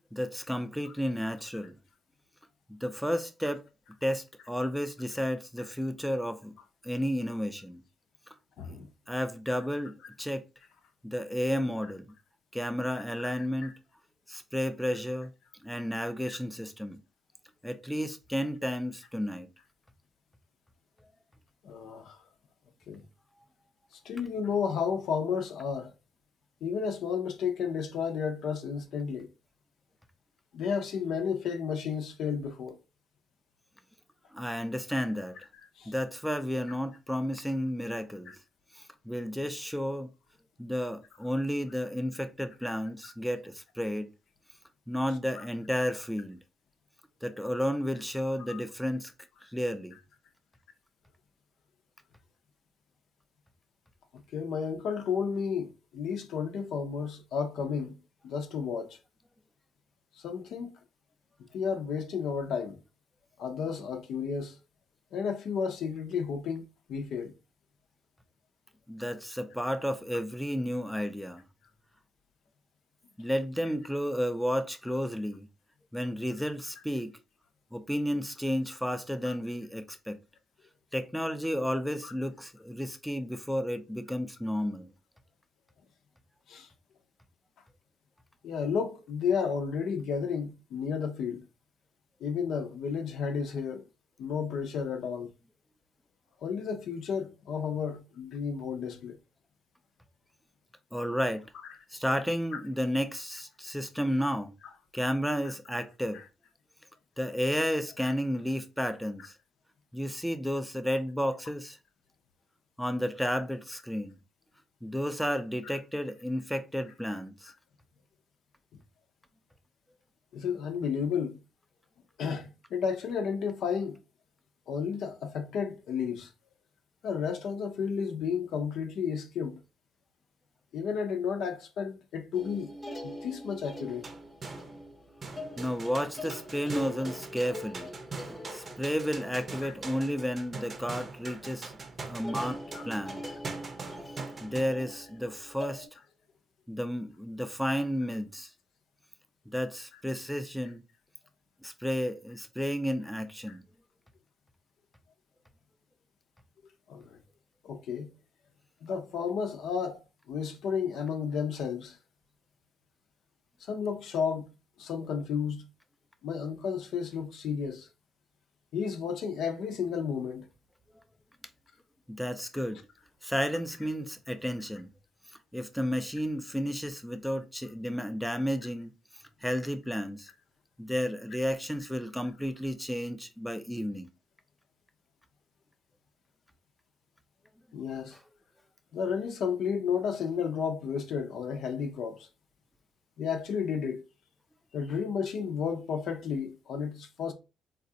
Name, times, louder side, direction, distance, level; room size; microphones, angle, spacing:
voice 1, 0.1-1.7 2.7-3.6 4.0-6.6 6.8-7.8 8.7-8.8 9.1-10.4 11.0-12.1 12.5-13.7 14.3-15.3 15.6-17.0 17.6-19.5 34.3-35.4 35.9-38.3 38.7-40.1 40.6-44.1 44.9-46.4 47.2-49.1 49.4-50.0 68.9-71.4 73.2-75.5 75.9-77.2 77.7-80.2 80.9-84.9 100.9-101.5 101.9-104.5 104.9-106.2 107.2-109.3 109.9-111.8 112.8-114.2 114.8-117.5 135.6-137.9 138.3-141.8 142.0-142.6 142.8-143.2 144.4-145.9 146.7-148.5 149.5-150.8 151.6-153.6 172.1-172.8 173.2-174.9 175.5-178.9 179.4-180.3 180.8-184.1 188.1-188.2, equal, ahead, 0.5 m, -32 dB
voice 2, 21.6-22.1 22.9-23.0 24.1-25.9 26.6-29.3 30.5-32.8 35.8-35.9 38.3-38.4 43.0-43.1 48.5-48.6 54.3-58.0 58.2-59.0 60.2-60.7 61.5-62.8 63.4-64.5 65.1-67.3 79.2-79.3 82.0-82.1 86.5-86.7 88.4-91.4 92.2-93.8 94.2-95.3 96.4-99.2 120.3-121.4 122.2-124.0 124.7-126.3 127.0-129.6 130.7-132.7 133.0-134.1 139.6-139.7 142.7-142.8 156.9-157.0 157.6-158.1 158.8-160.0 160.3-162.0 163.7-164.5 164.8-165.6 166.2-167.9 168.7-170.4 187.7-188.1 188.9-192.2 193.2-194.0 194.7-197.3, left 6 dB, 75° left, 0.6 m, -32 dB
sound 1, 132.3-141.1 141.4-141.8 142.2-145.9, left 1 dB, 20° left, 0.9 m, -44 dB
sound 2, 133.9-135.0 135.2-144.7, right 4 dB, 40° right, 0.7 m, -42 dB
4.0 x 2.4 x 2.7 m
cardioid pair, 90°, 0 cm